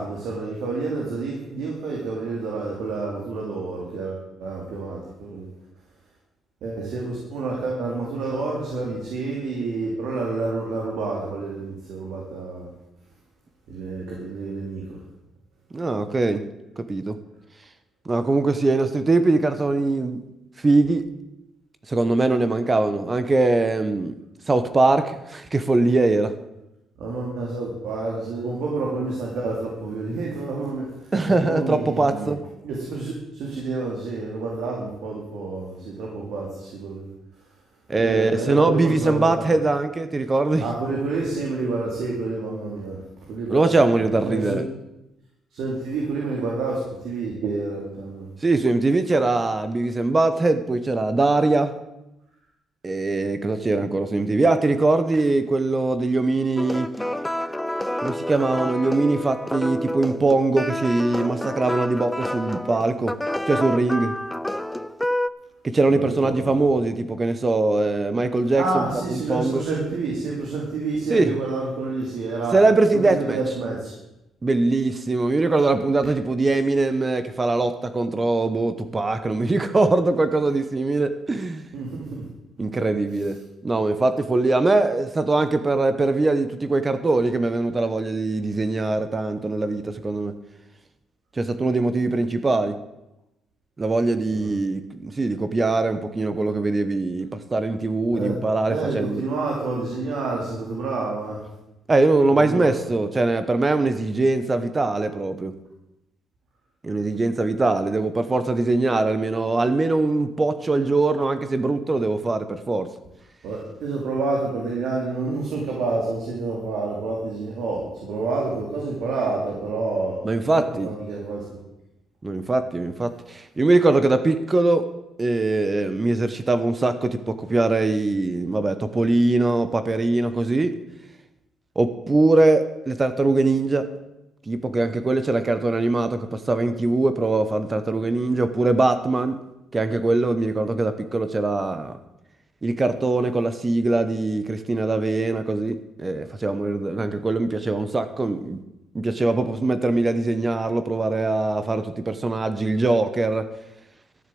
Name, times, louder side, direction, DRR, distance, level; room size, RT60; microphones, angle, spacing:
voice 1, 0.0-5.5 6.6-12.7 13.7-15.0 27.0-30.9 31.3-32.4 32.6-37.1 38.0-39.5 40.6-43.0 43.3-44.6 45.5-48.3 65.9-66.5 68.5-72.6 72.9-73.9 81.7-82.2 94.3-94.5 98.1-98.4 98.7-101.4 102.3-102.8 113.4-120.3 120.5-121.6, right 3 dB, 80° right, -2 dB, 2.9 m, -29 dB
voice 2, 15.7-16.4 16.8-17.2 18.0-20.2 20.6-21.0 21.9-24.1 24.5-26.4 31.1-32.5 37.9-40.6 43.5-44.7 48.4-51.7 52.8-57.0 58.0-63.2 63.5-64.2 65.6-69.6 71.1-71.3 72.5-73.4 74.4-81.7 82.6-90.3 91.3-92.8 93.8-99.2 101.9-105.5 106.8-112.9 120.2-120.9 122.2-124.9 125.2-130.8 131.7-133.9 134.5-139.4 139.7-141.9 142.6-148.6 148.9-153.5, right 2 dB, 25° right, 10 dB, 1.0 m, -22 dB
sound 1, 56.6-65.3, left 1 dB, 5° left, 0.5 m, -28 dB
13.0 x 7.2 x 7.8 m, 0.92 s
cardioid pair, 90°, 0 cm